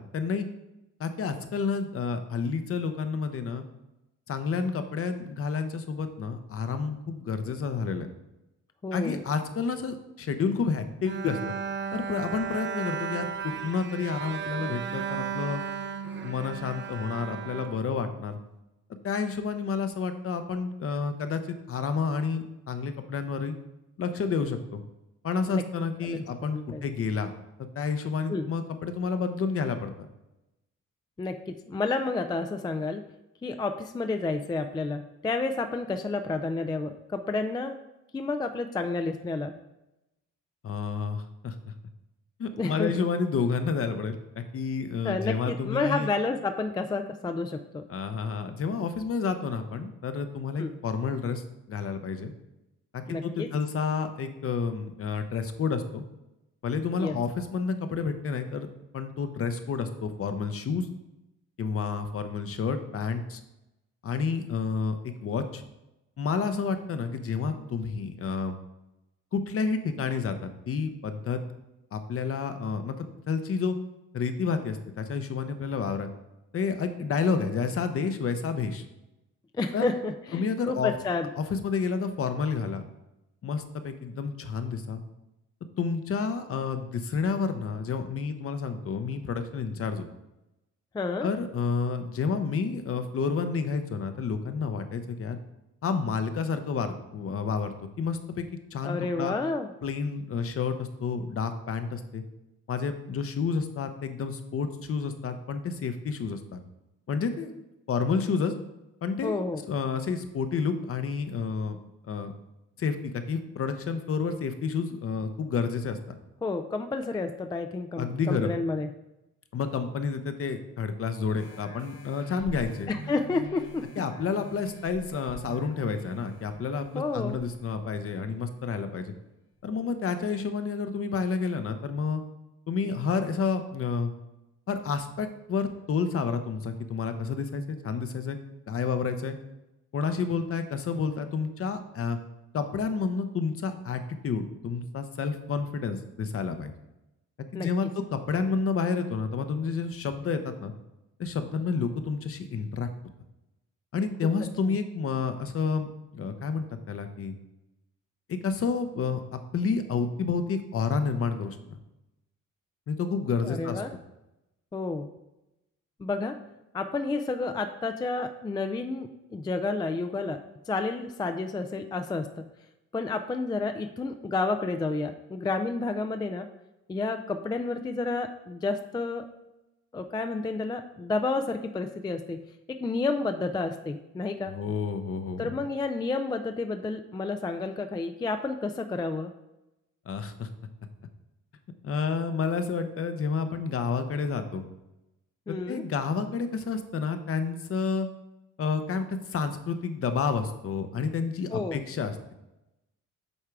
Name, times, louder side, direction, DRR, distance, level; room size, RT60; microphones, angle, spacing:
voice 1, 0.1-0.5 1.0-3.6 4.3-8.1 8.9-11.5 11.9-15.6 16.2-18.4 19.0-23.6 24.0-24.8 25.2-27.3 27.8-29.9 40.6-41.5 42.4-46.1 47.9-52.3 52.9-56.0 56.6-58.7 58.9-60.9 61.6-63.4 64.0-65.6 66.2-68.6 69.3-70.4 70.7-71.4 71.9-73.8 74.1-76.1 76.5-78.8 79.7-79.9 80.3-80.9 81.4-82.8 83.4-85.0 85.8-90.0 91.2-95.4 95.8-99.3 99.8-102.2 102.7-106.6 107.1-107.5 107.9-108.5 109.0-109.4 109.7-111.8 112.1-112.3 112.8-116.2 118.0-118.5 119.5-122.9 124.0-129.1 129.6-132.2 132.7-134.1 134.7-138.4 138.7-139.4 139.9-142.2 142.5-146.7 147.5-150.7 151.2-152.9 153.9-157.4 158.3-161.8 162.9-163.8 184.5-185.6 190.1-190.5 191.8-194.6 195.5-198.1 198.6-202.2, left 5 dB, 45° left, 9 dB, 0.7 m, -30 dB
voice 2, 8.8-9.2 25.5-25.6 26.0-26.3 26.5-26.8 28.3-28.5 31.2-33.0 33.4-37.8 38.1-39.6 42.6-42.9 45.0-47.8 50.6-50.7 53.1-53.5 57.0-57.2 79.6-81.3 90.9-91.3 98.8-99.7 109.2-109.6 116.4-118.9 122.9-123.8 126.9-127.4 147.5-147.7 154.6-154.8 163.4-163.9 164.7-165.1 166.0-166.4 166.7-170.4 170.7-172.5 172.9-176.5 176.9-179.2 179.9-182.4 182.7-184.5 185.4-189.3 195.5-195.8 201.5-201.8, left 3 dB, 15° left, 7 dB, 0.3 m, -30 dB
Bowed string instrument, 11.0-18.4, right 7 dB, 35° right, 0.6 m, -35 dB
sound 1, 121.4-128.6 129.1-129.2, equal, 70° left, 1.8 m, -45 dB
8.1 x 3.6 x 4.6 m, 0.93 s
cardioid pair, 110°, 31 cm